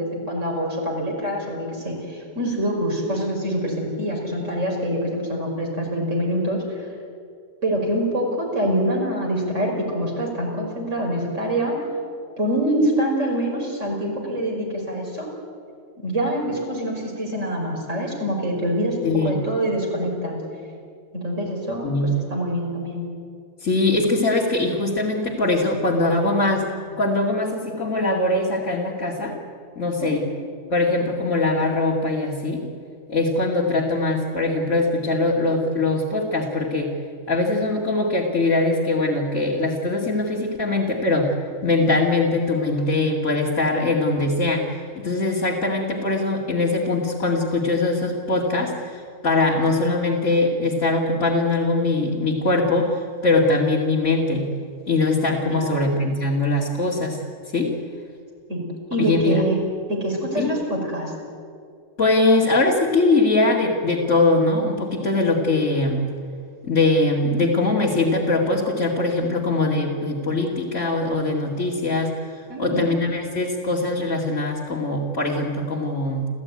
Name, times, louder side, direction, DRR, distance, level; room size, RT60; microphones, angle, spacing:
voice 1, 0.0-6.8 7.6-11.8 12.4-15.3 16.0-20.4 21.1-23.0 30.0-30.2 55.4-56.0 58.5-59.6 59.9-61.1 72.5-72.9, right 1 dB, 70° right, -1 dB, 5.8 m, -25 dB
voice 2, 19.0-19.4 21.8-22.1 23.6-29.4 29.8-30.2 30.7-32.6 33.1-36.9 37.3-41.3 41.6-54.5 54.9-57.2 57.5-57.7 59.0-59.4 60.4-60.5 62.0-66.0 66.6-76.3, left 2 dB, 70° left, -5 dB, 2.8 m, -22 dB
30.0 x 14.0 x 9.6 m, 2.2 s
omnidirectional pair, 1.3 m